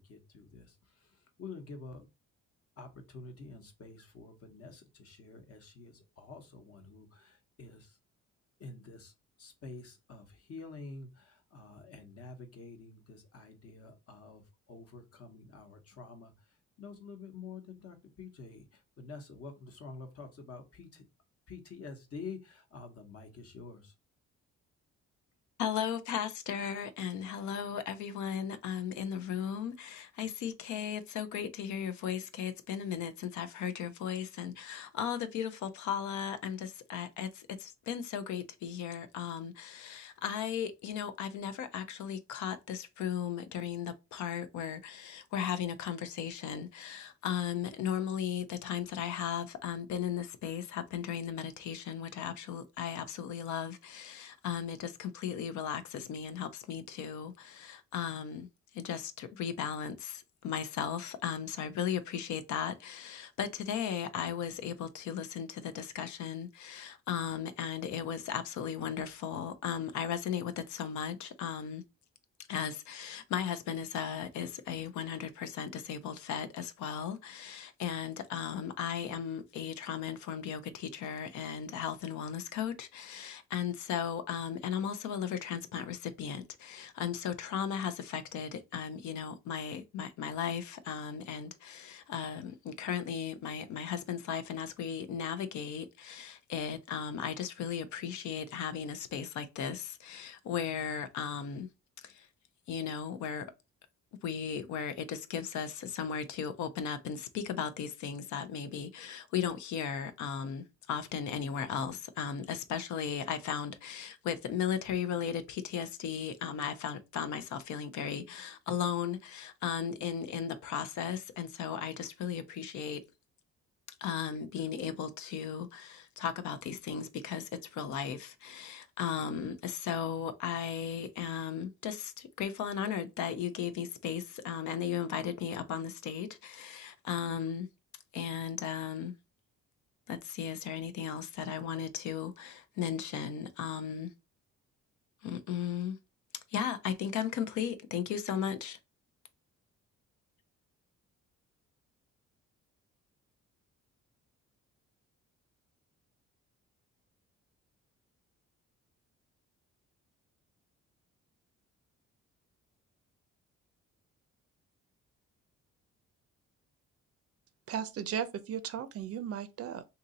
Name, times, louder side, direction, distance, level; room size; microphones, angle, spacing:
voice 1, 0.1-0.7 1.0-1.1 1.4-2.1 2.8-8.0 8.6-9.1 9.4-14.4 14.7-16.3 16.8-21.0 21.5-23.9, left 4 dB, 50° left, 1.0 m, -48 dB
voice 2, 25.6-58.5 58.7-71.8 72.5-101.7 102.0-102.3 102.7-103.5 104.2-123.0 124.0-137.7 138.1-139.1 140.1-144.1 145.2-146.0 146.5-148.8, left 8 dB, 75° left, 0.5 m, -36 dB
voice 3, 167.7-169.8, right 8 dB, 50° right, 0.5 m, -36 dB
2.8 x 2.7 x 3.9 m
cardioid pair, 90°, 30 cm